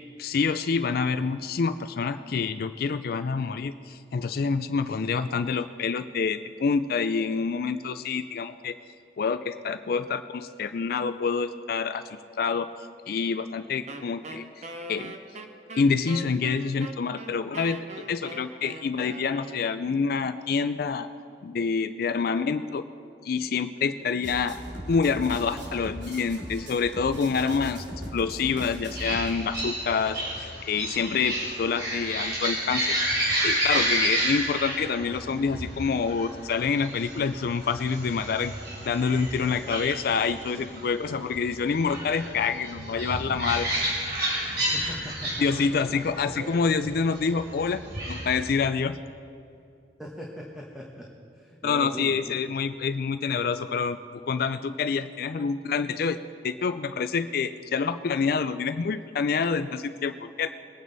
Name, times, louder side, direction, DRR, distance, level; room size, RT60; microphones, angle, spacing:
voice 1, 0.2-8.8 9.2-12.7 13.1-15.1 15.8-21.1 21.4-22.9 23.2-24.6 24.9-27.9 28.1-33.0 33.4-38.5 38.8-43.7 45.4-49.0 51.6-54.0 54.3-60.5, left 5 dB, 55° left, 11 dB, 0.4 m, -27 dB
Wind instrument woodwind instrument, 13.9-19.9, right 2 dB, 40° right, 0.9 m, -41 dB
sound 1, 24.2-29.4, equal, 90° right, 2.8 m, -39 dB
sound 2, 28.8-48.5, right 1 dB, 65° right, 3.6 m, -31 dB
voice 2, 39.4-39.7 44.7-45.5 50.0-51.1 51.3-52.2, equal, 5° right, -3 dB, 1.2 m, -40 dB
22.0 x 9.3 x 4.1 m, 2.6 s
head